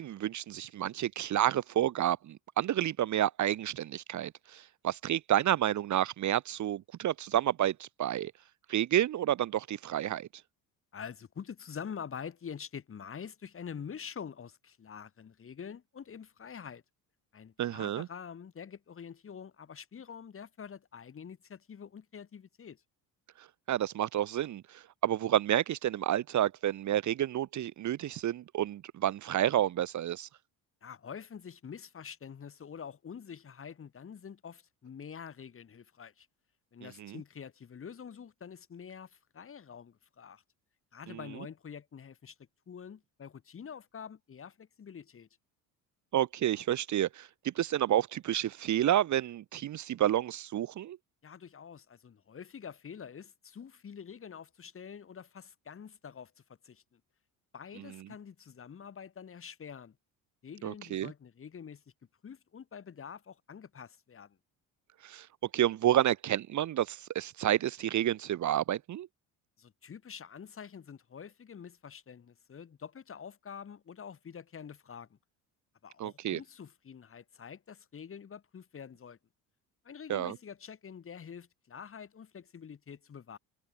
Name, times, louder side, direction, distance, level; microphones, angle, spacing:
voice 1, 0.0-8.3 8.7-10.3 17.6-18.1 23.4-30.3 36.8-37.2 41.1-41.2 46.1-51.0 60.6-61.1 65.0-65.3 65.5-69.1 76.0-76.4 80.1-80.4, right 12 dB, 50° right, 1.2 m, -30 dB
voice 2, 10.9-16.8 17.3-22.8 30.8-36.3 36.7-40.4 40.9-42.3 42.7-45.3 51.2-56.3 56.6-57.0 57.5-60.0 60.4-61.8 62.2-64.4 69.6-75.2 75.8-79.2 79.8-83.4, left 7 dB, 35° left, 3.4 m, -46 dB
cardioid pair, 110°, 38 cm